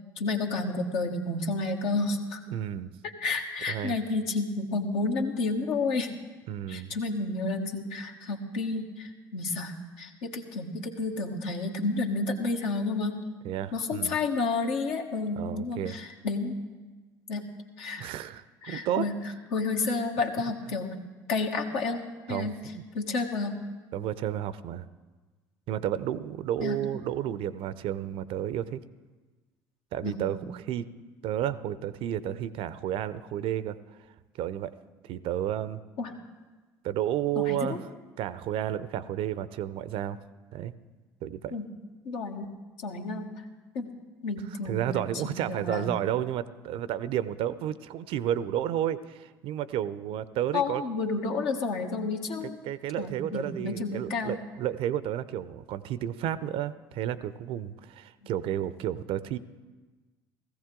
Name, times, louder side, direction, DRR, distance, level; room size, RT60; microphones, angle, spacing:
voice 1, 0.2-2.4 3.0-6.1 6.7-13.2 13.7-16.6 17.3-17.5 17.8-18.1 18.6-19.1 19.5-23.6 26.6-26.8 30.0-30.4 36.0-36.1 37.3-37.8 41.5-41.7 42.0-42.5 42.8-43.5 43.7-43.9 44.2-45.9 50.5-52.6 53.0-54.4 58.2-58.3, left 3 dB, 65° left, 2 dB, 1.6 m, -31 dB
voice 2, 2.5-2.9 3.7-4.0 6.5-7.0 13.4-14.1 15.4-16.0 18.0-19.0 22.3-22.8 23.9-24.9 25.7-28.8 29.9-30.9 31.2-34.0 34.4-34.7 35.0-35.8 36.8-37.8 38.2-40.2 40.5-40.7 41.2-41.5 44.7-50.8 52.6-59.4, right 11 dB, 55° right, 16 dB, 0.6 m, -31 dB
17.0 x 15.0 x 3.8 m, 1.3 s
hypercardioid pair, 60°, 11 cm